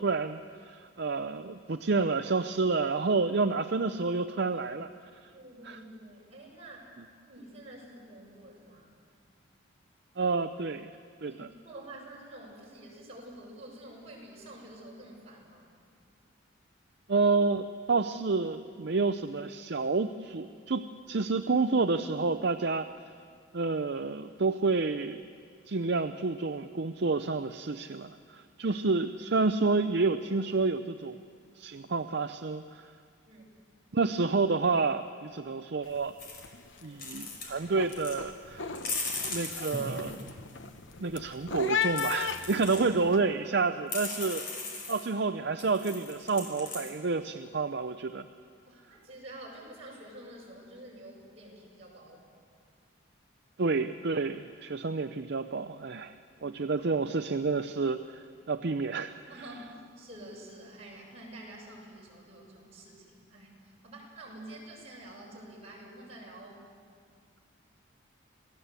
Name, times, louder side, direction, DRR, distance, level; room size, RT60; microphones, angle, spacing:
voice 1, 0.0-4.9 5.6-5.8 10.2-10.9 11.2-11.5 17.1-22.9 23.5-25.2 25.7-31.2 31.6-32.9 33.9-36.2 36.8-38.8 39.2-40.2 41.0-44.5 44.9-48.3 53.6-56.1 56.4-59.1, right 4 dB, 55° right, 9 dB, 0.6 m, -29 dB
voice 2, 5.3-6.9 7.3-8.9 11.3-15.7 28.6-28.8 33.3-33.4 36.7-37.0 48.7-52.2 56.4-56.9 59.3-66.6, right 1 dB, 30° right, -3 dB, 6.5 m, -48 dB
sound 1, 35.8-36.1 36.4-36.8 37.2-43.2, left 6 dB, 65° left, 1.0 m, -36 dB
sound 2, 36.2-36.4 36.8-37.6 37.9-38.2 38.7-40.6 41.8-43.0 43.6-43.7 43.9-45.1 45.6-46.9, left 3 dB, 45° left, 5.1 m, -38 dB
27.5 x 18.0 x 8.2 m, 2.2 s
head